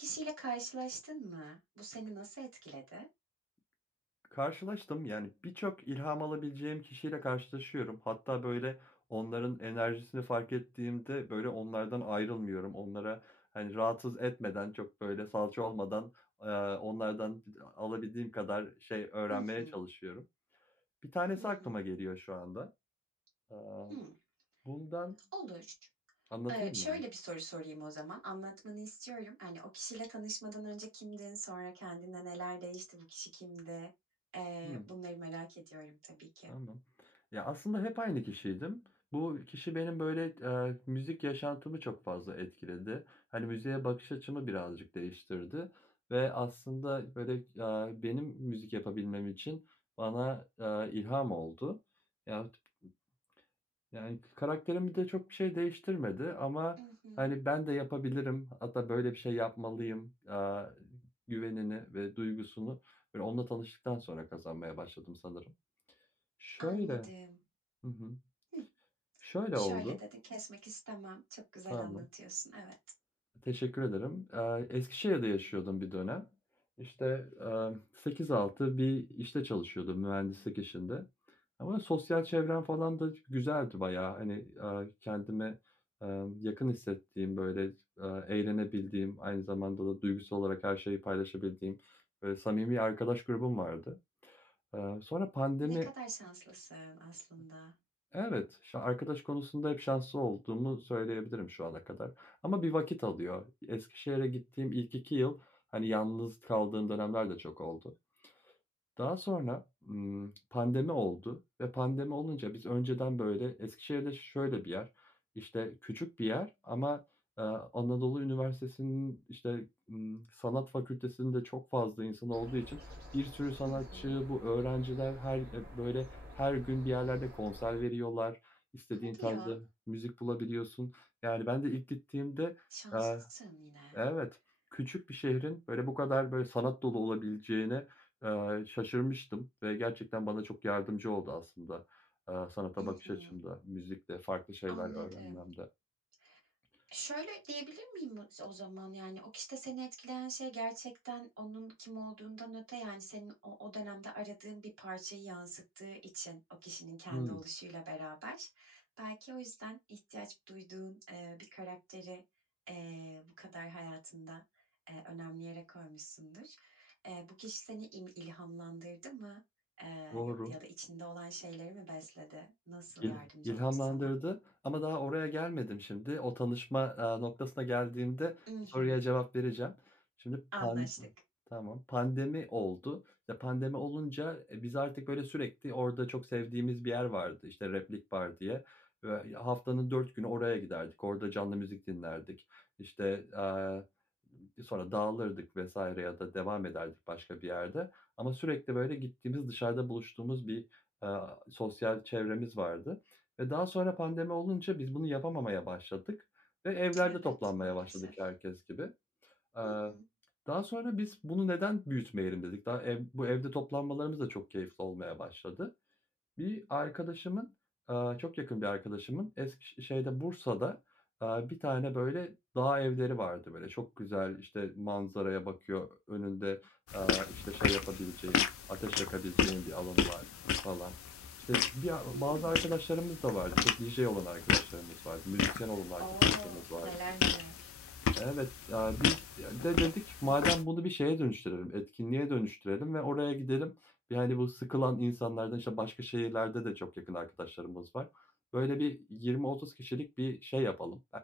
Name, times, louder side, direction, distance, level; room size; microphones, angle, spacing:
voice 1, 0.0-3.1 19.3-19.8 21.3-21.8 23.9-24.2 25.3-25.7 26.5-33.9 34.3-36.5 56.8-57.3 66.6-67.4 68.5-68.7 69.5-72.8 95.6-97.8 123.6-124.1 129.2-129.6 132.7-134.0 142.8-143.4 144.7-145.4 146.2-146.4 146.9-162.2 162.7-164.4 164.9-169.4 169.8-174.1 178.5-179.0 180.5-181.1 207.0-208.1 209.6-210.0 232.1-232.7 235.7-237.7, right 2 dB, 70° right, 1.2 m, -45 dB
voice 2, 4.3-16.1 16.4-20.2 21.1-22.7 23.5-23.9 24.7-25.2 26.3-26.9 34.6-34.8 36.5-36.8 37.3-38.8 39.1-45.7 46.1-49.6 50.0-51.8 52.3-52.5 53.9-56.8 57.2-61.0 61.3-62.8 63.1-65.4 66.4-67.1 67.8-68.2 69.2-70.0 71.7-72.0 73.5-76.3 76.8-81.1 81.6-85.6 86.0-94.0 94.2-94.4 94.7-95.9 98.1-105.4 105.7-107.9 109.0-114.9 115.4-117.0 117.4-122.8 123.1-126.1 126.4-128.4 128.7-132.6 132.9-133.2 133.9-134.4 134.7-141.8 142.3-145.7 157.1-157.4 170.1-170.5 173.0-174.4 174.6-178.5 178.7-179.8 180.2-180.9 181.5-183.0 183.3-193.8 194.3-200.6 201.0-203.0 203.4-206.2 206.6-208.9 209.5-209.9 210.5-215.7 216.4-217.5 217.9-220.8 221.2-230.2 230.6-230.9 231.5-236.0 236.4-236.9 238.1-248.1 248.5-251.2, left 1 dB, 10° left, 0.4 m, -36 dB
sound 1, 122.3-127.8, equal, 45° right, 0.7 m, -50 dB
sound 2, 226.9-240.6, left 7 dB, 75° left, 0.3 m, -34 dB
2.7 x 2.1 x 2.5 m
head